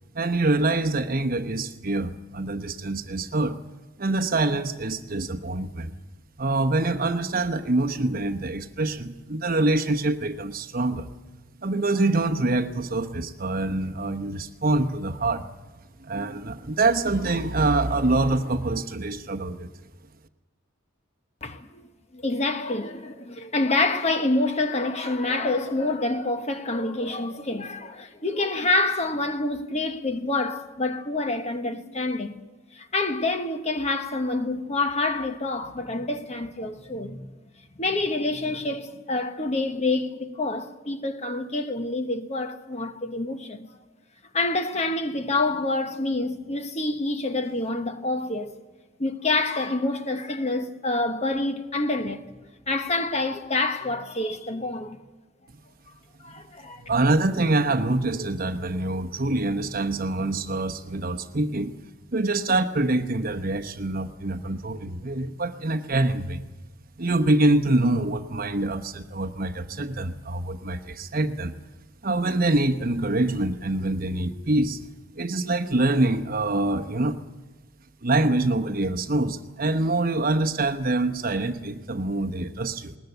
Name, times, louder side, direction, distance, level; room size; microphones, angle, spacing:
voice 1, 0.1-3.6 4.0-5.9 6.4-11.1 11.6-15.4 16.0-19.7 56.9-61.7 62.1-66.4 67.0-71.6 72.0-74.9 75.2-77.2 78.0-83.0, right 2 dB, 40° right, 1.0 m, -25 dB
voice 2, 21.4-21.9 22.1-32.4 32.7-37.3 37.8-43.7 44.3-48.6 49.0-52.2 52.7-55.0 56.2-56.9, left 2 dB, 30° left, 1.1 m, -27 dB
20.5 x 19.5 x 8.0 m
head